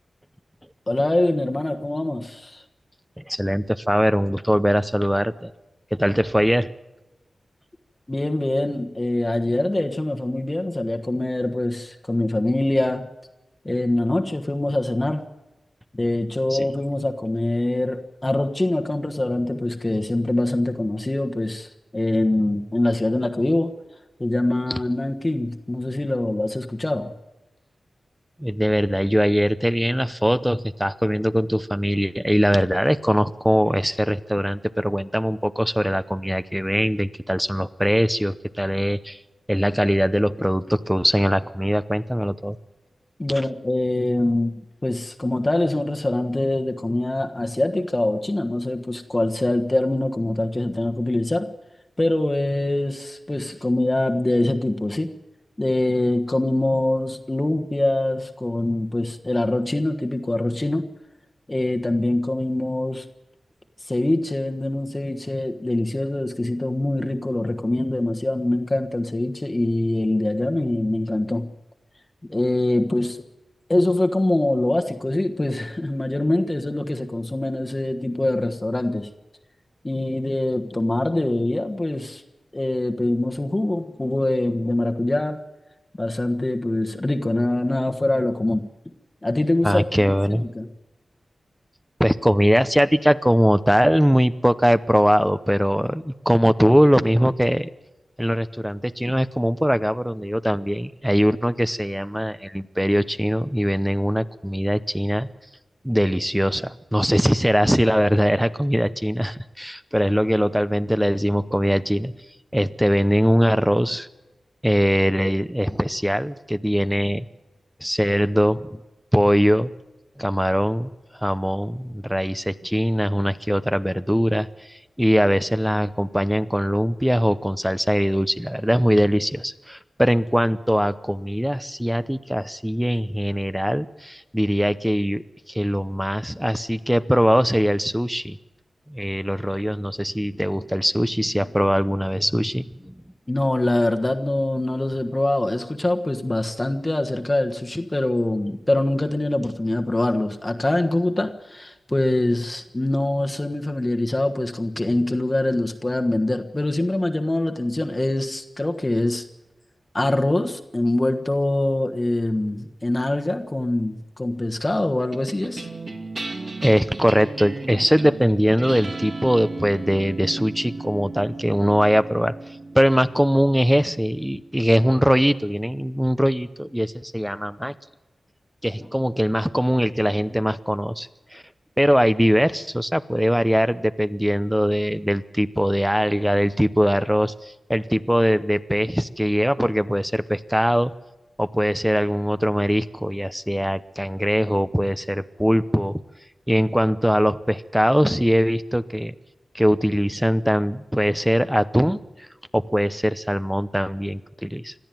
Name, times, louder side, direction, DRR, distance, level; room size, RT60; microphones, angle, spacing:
voice 1, 0.9-2.6 8.1-13.1 13.6-15.2 15.9-23.8 24.2-27.1 43.2-44.5 44.8-51.5 52.0-55.1 55.6-60.9 61.5-63.0 63.9-71.5 72.3-73.2 73.7-79.1 79.8-82.2 82.5-85.4 86.0-88.7 89.2-90.7 143.3-159.3 159.9-165.7, left 1 dB, 25° left, 5 dB, 1.3 m, -24 dB
voice 2, 3.2-5.5 5.9-6.7 16.5-16.7 28.4-39.2 39.5-42.6 89.6-90.4 92.0-97.7 98.2-105.3 105.8-112.1 112.5-114.1 114.6-117.3 117.8-118.8 119.1-119.7 120.2-138.4 138.9-142.9 166.6-172.3 172.7-177.7 178.6-181.4 181.8-190.9 191.4-196.0 196.5-199.2 199.5-202.3 202.5-204.7, equal, 5° right, 13 dB, 0.7 m, -21 dB
sound 1, 165.1-175.7, right 3 dB, 55° right, 2.6 m, -36 dB
21.5 x 13.5 x 9.2 m, 1.0 s
cardioid pair, 55°, 0 cm